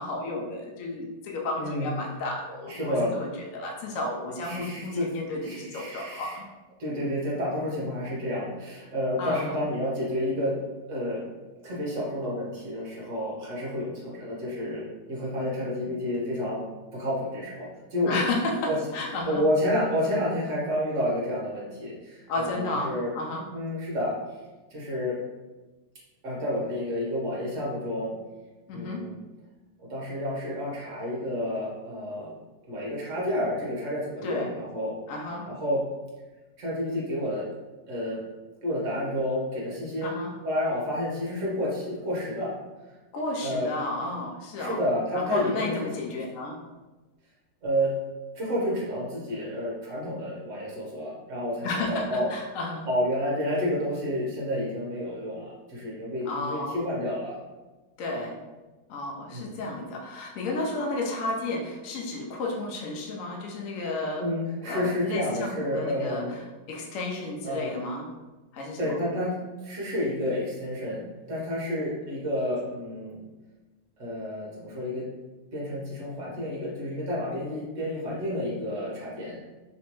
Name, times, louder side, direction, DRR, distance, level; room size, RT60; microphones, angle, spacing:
voice 1, 0.0-6.4 9.2-9.6 18.0-19.4 22.3-23.5 28.7-29.0 34.2-34.5 35.1-35.5 40.0-40.3 43.1-44.8 45.1-46.6 51.6-52.9 56.2-56.8 58.0-58.4 58.9-66.2 66.7-68.1 68.5-68.9, left 2 dB, 70° left, 0 dB, 0.7 m, -32 dB
voice 2, 1.6-2.0 2.6-3.1 4.4-5.1 5.4-6.4 6.8-10.6 10.9-11.2 11.6-16.6 16.9-18.2 18.7-18.8 19.2-23.1 23.5-24.2 24.7-25.2 26.2-28.2 28.7-29.2 29.8-32.3 32.7-34.9 35.5-35.8 36.6-37.5 37.9-38.2 38.6-40.1 40.4-42.6 43.4-43.7 44.6-45.7 47.6-47.9 48.3-52.3 52.9-57.4 59.3-59.6 64.2-66.4 67.4-67.8 68.8-73.2 74.0-75.1 75.5-79.4, equal, 50° right, -5 dB, 1.3 m, -30 dB
3.3 x 2.9 x 2.9 m, 1.2 s
omnidirectional pair, 1.9 m